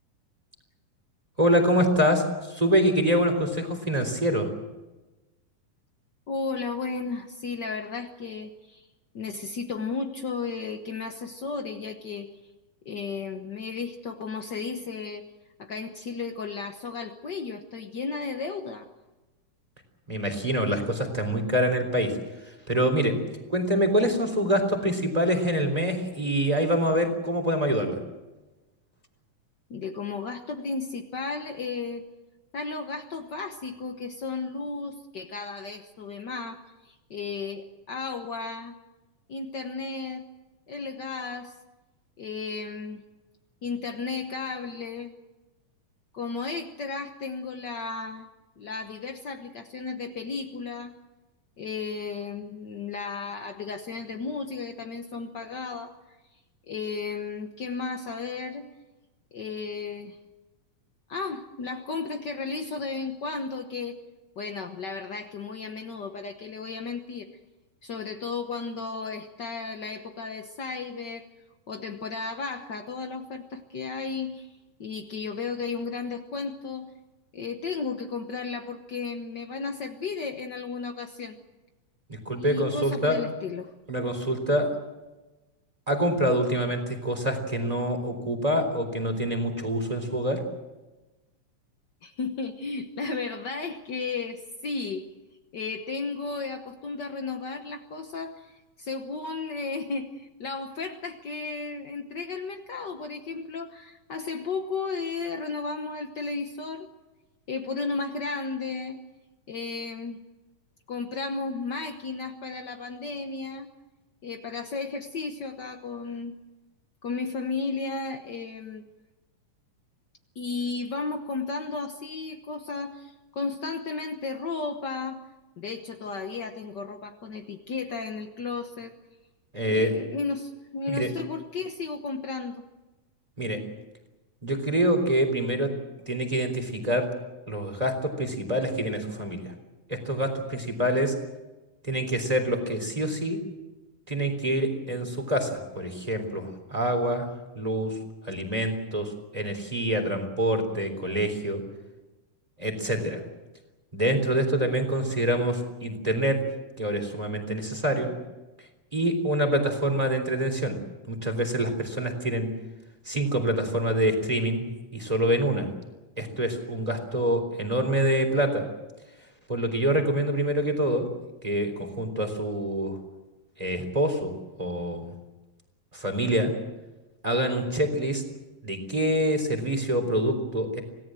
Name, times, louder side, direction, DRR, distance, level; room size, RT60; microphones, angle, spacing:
voice 1, 1.4-4.5 20.1-22.1 22.7-23.2 23.5-28.0 82.1-83.2 83.9-84.7 85.9-90.4 129.5-130.0 130.9-131.1 133.4-133.6 134.4-135.8 136.1-137.1 137.5-139.4 139.9-141.1 141.8-143.4 144.1-147.3 147.5-148.0 148.2-151.6 152.6-153.2 153.9-156.5 156.8-158.1 158.9-160.8 161.1-162.5 163.0-164.7 164.9-165.7 166.2-168.7 169.5-171.1 171.4-173.0 173.6-175.0 175.9-176.5 177.2-178.2 178.6-180.8, equal, 10° right, 6 dB, 3.3 m, -26 dB
voice 2, 6.3-8.9 9.1-12.3 12.8-15.2 15.6-18.9 29.7-32.0 32.5-38.7 39.3-40.3 40.7-41.5 42.2-43.0 43.6-45.1 46.1-48.3 48.6-50.9 51.6-55.9 56.7-58.6 59.3-60.2 61.1-64.0 64.4-67.3 67.8-71.2 71.7-74.5 74.8-76.9 77.3-81.4 82.3-83.7 92.0-95.0 95.5-106.9 107.5-109.0 109.5-110.2 110.9-113.7 114.2-116.3 117.0-118.8 120.3-125.2 125.6-128.9 129.6-132.6, left 4 dB, 80° left, 5 dB, 0.9 m, -34 dB
26.5 x 18.0 x 7.7 m, 1.1 s
omnidirectional pair, 3.8 m